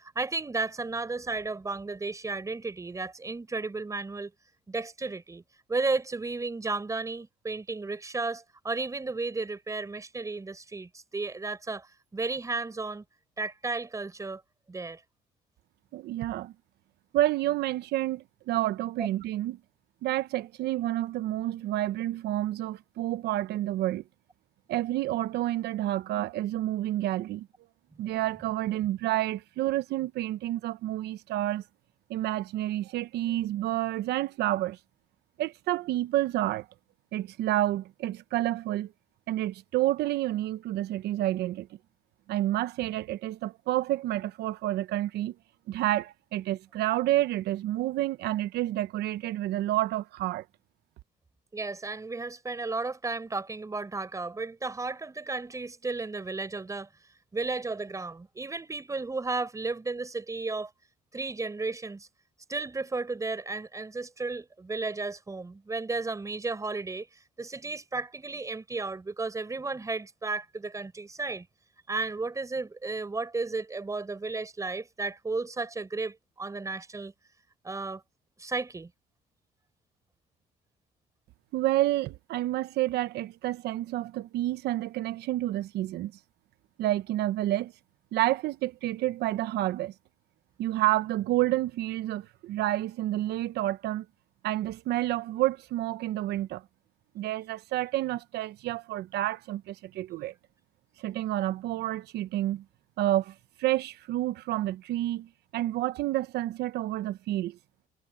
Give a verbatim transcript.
I think that's another side of Bangladeshi identity, that's incredible manual dexterity. Whether it's weaving jamdani, painting rickshaws, or even the way they repair machinery in the streets, they, that's a very hands on, tactile culture there. Yeah. Well, you mentioned the auto painting. That's actually one of the most vibrant forms of pop art in the world. Every auto in the Dhaka is a moving gallery. They are covered in bright, fluorescent paintings of movie stars, imaginary cities, birds, and flowers. It's the people's art. It's loud, it's colorful, and it's totally unique to the city's identity. I must say that it is the perfect metaphor for the country, that it is crowded, it is moving, and it is decorated with a lot of heart. Yes, and we have spent a lot of time talking about Dhaka, but the heart of the country is still in the village of the village or the gram. Even people who have lived in the city of three generations still prefer to their an- ancestral village as home. When there's a major holiday, the city is practically empty out because everyone heads back to the countryside. And what is it? Uh, what is it about the village life that holds such a grip on the national uh, psyche? Well, I must say that it's the sense of the peace and the connection to the seasons. Like in a village, life is dictated by the harvest. You have the golden fields of rice in the late autumn and the smell of wood smoke in the winter. There's a certain nostalgia for that simplicity to it. Sitting on a porch, eating uh, fresh fruit from the tree, and watching the sunset over the fields.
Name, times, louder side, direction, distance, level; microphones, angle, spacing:
voice 1, 0.0-4.3 4.7-5.4 5.7-13.0 13.4-14.4 14.7-15.0 51.5-56.9 57.3-60.7 61.1-62.1 62.5-67.1 67.4-71.5 71.9-77.1 77.6-78.0 78.4-78.9, right 3 dB, 20° right, 4.6 m, -33 dB
voice 2, 15.9-16.5 17.1-19.6 20.0-24.0 24.7-27.5 28.0-31.6 32.1-34.8 35.4-36.7 37.1-38.9 39.3-41.7 42.3-45.3 45.7-50.4 81.5-86.1 86.8-87.7 88.1-89.9 90.6-94.0 94.4-96.6 97.1-100.3 101.0-102.6 103.0-107.6, right 15 dB, 75° right, 1.0 m, -29 dB
cardioid pair, 110°, 17 cm